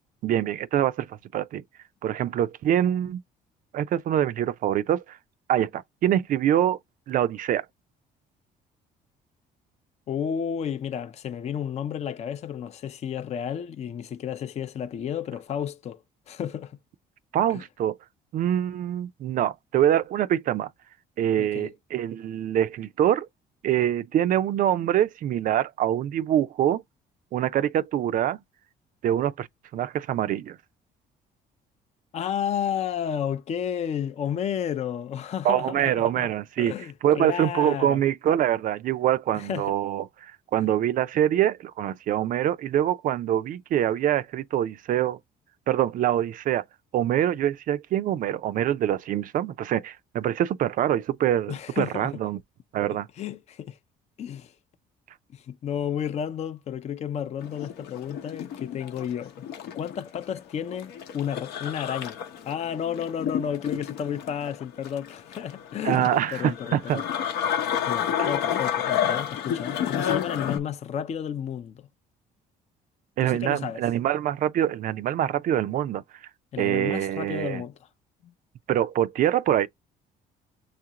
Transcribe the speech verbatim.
Bien, bien, esto va a ser fácil para ti. Por ejemplo, ¿quién? Este es uno de mis libros favoritos. Ahí está. ¿Quién escribió La Odisea? Uy, mira, se me vino un nombre en la cabeza, pero no sé si es real y ni siquiera sé si es el apellido, pero Fausto. Fausto. Mm, no, te voy a dar una pista más. Ok. Eh, el escritor eh, tiene un nombre similar a un dibujo, una caricatura de unos personajes amarillos. Ah, ok, Homero. Homero, Homero, sí. Puede parecer un poco Claro. cómico, la verdad. Yo igual cuando, cuando vi la serie, lo conocí a Homero, y luego cuando vi que había escrito Odiseo, perdón, la Odisea, Homero, yo decía, ¿quién Homero? Homero el de los Simpsons. Entonces, me parecía súper raro y súper, súper random, la verdad. No, muy random, pero creo que es más random esta pregunta que tengo yo. ¿Cuántas patas tiene una, ra- una araña? Ah, no, no, no, no, no, creo que eso está muy fácil, perdón. Ah, Perdón, perdón, perdón. Mira, otra, otra, otra. Escucha. ¿Cómo se llama el animal más rápido del mundo? el, Eso te lo ana- el sabes. animal más rápido, el animal más rápido del mundo. El animal más rápido del Eh, mundo. pero por tierra, por ahí.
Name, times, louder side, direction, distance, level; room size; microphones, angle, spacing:
voice 1, 0.2-1.6 2.0-3.2 3.7-5.2 5.5-6.8 7.1-7.7 17.3-18.0 18.3-20.7 21.2-23.3 23.6-26.8 27.3-28.4 29.0-29.5 29.7-30.6 35.4-36.7 37.0-45.2 45.7-46.6 46.9-52.4 52.7-53.1 65.8-67.0 68.2-68.3 73.2-76.0 76.6-77.6 78.7-79.7, right 11 dB, 55° right, 0.4 m, -25 dB
voice 2, 10.1-16.8 17.5-17.6 21.4-21.7 32.1-36.3 36.6-38.0 39.3-39.7 51.5-52.1 53.2-53.8 54.2-54.5 55.3-59.5 59.7-62.2 62.5-67.0 67.9-71.8 73.2-73.9 76.5-77.8 78.2-78.3, left 8 dB, 40° left, 0.5 m, -32 dB
sound 1, 57.4-70.6, left 9 dB, 80° left, 0.8 m, -30 dB
6.4 x 2.5 x 2.8 m
cardioid pair, 110°, 17 cm